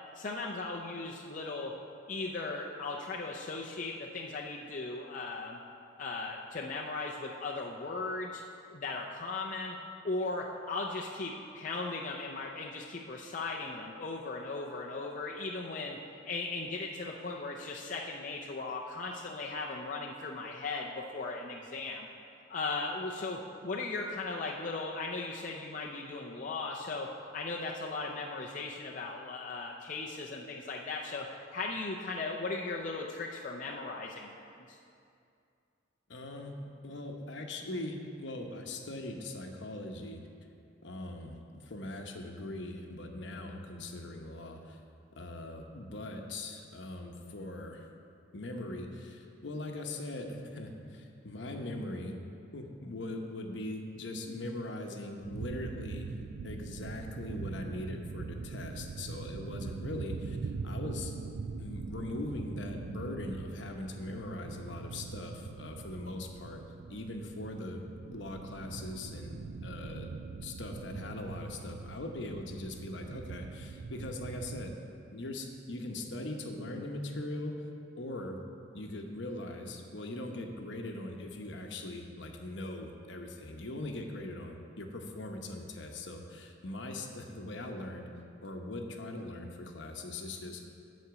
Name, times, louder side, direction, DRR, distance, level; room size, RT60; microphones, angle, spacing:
voice 1, 0.1-1.7 2.1-5.6 6.0-8.4 8.7-9.8 10.0-16.0 16.2-22.1 22.5-34.8, left 3 dB, 40° left, -2 dB, 0.6 m, -37 dB
voice 2, 36.1-36.6 36.8-40.2 40.8-44.8 45.1-47.9 48.3-52.2 52.5-56.1 56.4-61.2 61.6-66.6 66.9-70.1 70.4-74.7 75.1-77.5 78.0-78.4 78.7-88.1 88.4-90.7, left 1 dB, 65° left, 3 dB, 1.0 m, -41 dB
sound 1, 55.2-74.7, right 4 dB, 75° right, 0.4 m, -42 dB
11.5 x 4.2 x 8.0 m, 2.5 s
head